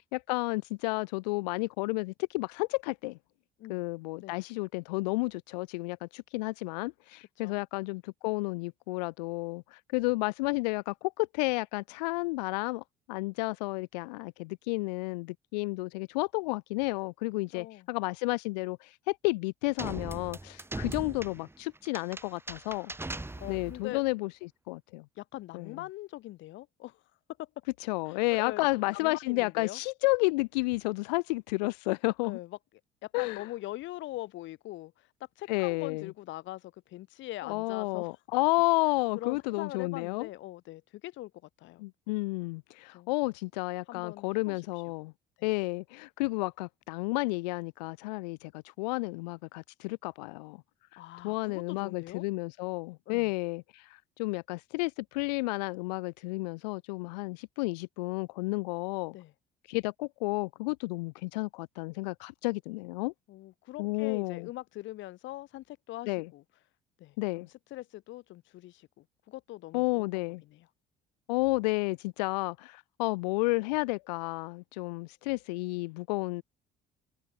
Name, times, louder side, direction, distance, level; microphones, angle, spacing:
voice 1, 0.0-3.2 3.7-12.8 13.1-22.9 23.5-25.0 25.5-25.7 27.9-32.4 33.1-33.5 35.5-36.1 37.4-40.3 41.8-45.1 45.4-50.6 51.2-53.9 54.2-59.1 59.7-63.1 63.8-64.5 66.1-66.3 67.2-67.5 69.7-70.4 71.3-76.4, left 25 dB, 80° left, 0.6 m, -31 dB
voice 2, 17.5-17.9 23.4-24.0 25.2-27.0 27.4-27.5 28.1-29.8 32.2-32.6 33.0-35.1 35.4-38.1 39.2-41.8 42.9-43.1 43.9-44.6 44.9-45.0 45.4-45.5 51.0-52.2 53.1-53.3 59.1-59.3 63.3-66.4 67.0-70.7, left 17 dB, 65° left, 2.1 m, -42 dB
sound 1, 19.8-23.9, right 2 dB, 10° right, 2.8 m, -40 dB
hypercardioid pair, 65°, 21 cm